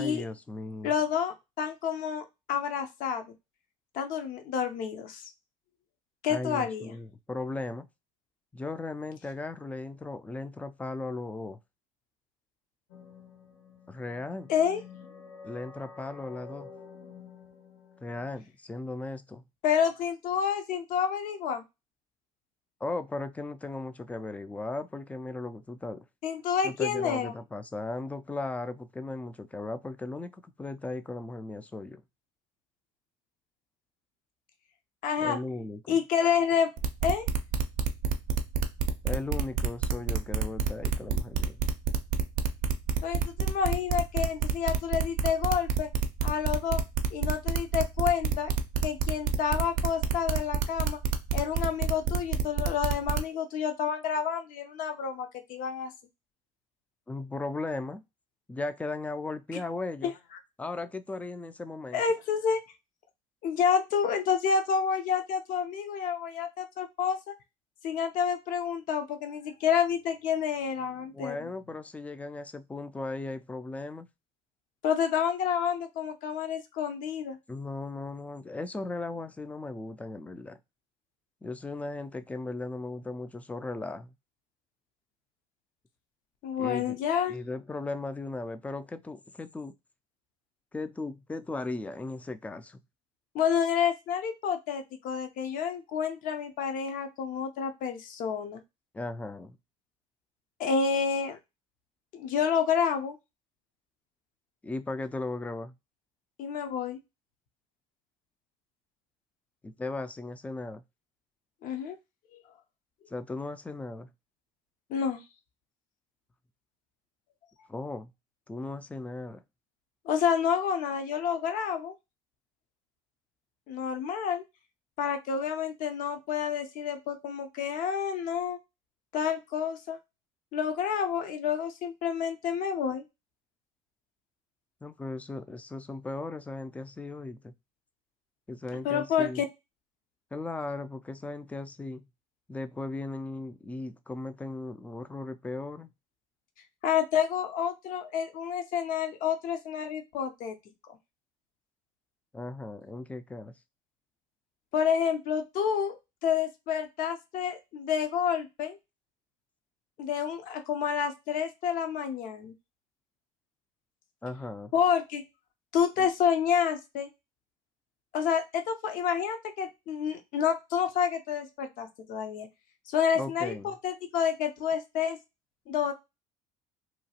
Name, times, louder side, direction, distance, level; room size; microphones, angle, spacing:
voice 1, 0.0-0.9 6.3-7.9 8.5-11.6 13.9-14.5 15.4-16.7 18.0-19.4 22.8-26.0 26.6-32.0 35.2-36.0 39.0-41.6 57.1-58.0 58.5-60.1 60.6-62.0 71.1-74.1 77.5-80.6 81.4-84.1 86.6-87.0 87.3-89.7 90.7-92.8 98.9-99.6 104.6-105.7 109.6-110.8 113.1-114.1 117.7-118.1 118.5-119.4 134.8-137.5 138.5-139.4 140.3-142.0 142.5-145.9 152.3-153.5 164.2-164.7 173.2-173.7, left 2 dB, 10° left, 0.3 m, -37 dB
voice 2, 0.8-3.3 3.9-5.2 6.2-6.9 14.5-14.8 19.6-21.6 26.2-27.3 35.0-35.4 35.9-36.7 37.0-37.3 43.0-45.9 46.2-46.8 47.1-48.5 48.8-51.0 51.3-55.9 60.0-60.1 61.9-62.6 63.4-67.3 67.8-71.5 74.8-77.4 86.4-87.4 93.3-98.6 100.6-101.4 102.1-103.2 106.4-107.0 111.6-112.0 114.9-115.2 120.0-121.9 123.7-124.4 125.0-128.6 129.1-130.0 130.5-133.0 138.8-139.5 146.8-150.6 154.7-158.8 160.0-162.5 164.7-165.2 165.7-167.1 168.1-172.5 172.9-175.2 175.7-175.9, left 7 dB, 60° left, 0.7 m, -29 dB
sound 1, 12.9-18.3, left 5 dB, 75° left, 1.3 m, -49 dB
sound 2, 36.8-53.2, right 7 dB, 60° right, 0.5 m, -27 dB
2.9 x 2.3 x 2.8 m
hypercardioid pair, 75°, 16 cm